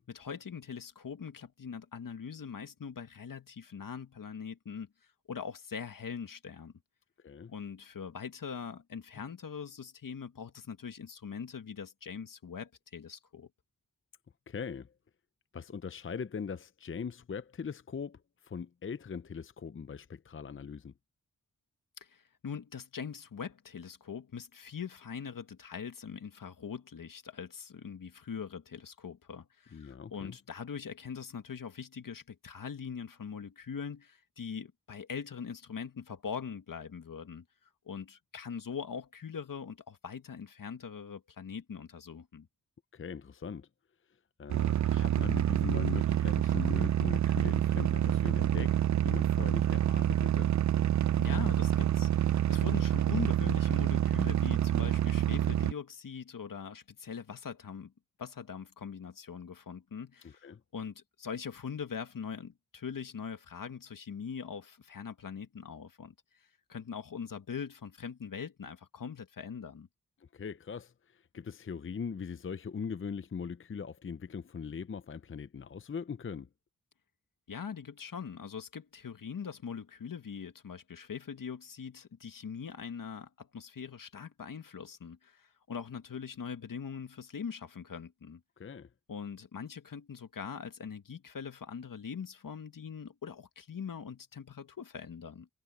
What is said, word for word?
Mit heutigen Teleskopen klappt die Na- Analyse meist nur bei relativ nahen Planeten oder auch sehr hellen Sternen. Okay. Und für weiter entferntere Systeme braucht es natürlich Instrumente wie das James Webb-Teleskop. Okay. Was unterscheidet denn das James Webb-Teleskop von älteren Teleskopen bei Spektralanalysen? Nun, das James Webb-Teleskop misst viel feinere Details im Infrarotlicht als irgendwie frühere Teleskope. Ja, okay. Und dadurch erkennt es natürlich auch wichtige Spektrallinien von Molekülen, die bei älteren Instrumenten verborgen bleiben würden. Und kann so auch kühlere und auch weiter entferntere Planeten untersuchen. Okay, interessant. Ähm, hat man diese neuen Möglichkeiten schon mit fremden entdeckt, die man vorher nicht erwartet hätte? Ja, das gibt's. Es wurden schon ungewöhnliche Moleküle wie zum Beispiel Schwefeldioxid oder spezielle Wasserdampf Wasserdampfkombinationen gefunden. Okay. Und solche Funde werfen neu, natürlich neue Fragen zur Chemie auf ferner Planeten auf und könnten auch unser Bild von fremden Welten einfach komplett verändern. Okay, krass. Gibt es Theorien, wie sich solche ungewöhnlichen Moleküle auf die Entwicklung von Leben auf einem Planeten auswirken können? Ja, die gibt's schon. Also es gibt Theorien, dass Moleküle wie zum Beispiel Schwefeldioxid die Chemie einer Atmosphäre stark beeinflussen und auch natürlich neue Bedingungen fürs Leben schaffen könnten. Okay. Und manche könnten sogar als Energiequelle für andere Lebensformen dienen oder auch Klima und Temperatur verändern.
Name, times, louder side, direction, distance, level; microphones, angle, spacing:
voice 1, 0.0-4.9 5.3-6.7 7.5-13.5 22.0-37.4 37.9-42.5 51.2-57.9 58.2-60.5 60.7-66.1 66.7-69.9 77.5-88.4 89.1-95.5, left 6 dB, 75° left, 1.9 m, -42 dB
voice 2, 14.5-14.9 15.5-20.9 29.7-30.4 42.9-43.7 44.4-50.5 60.2-60.6 70.2-76.5 88.6-88.9, left 6 dB, 40° left, 0.7 m, -40 dB
sound 1, 44.5-55.7, right 11 dB, 55° right, 0.5 m, -27 dB
cardioid pair, 45°, 33 cm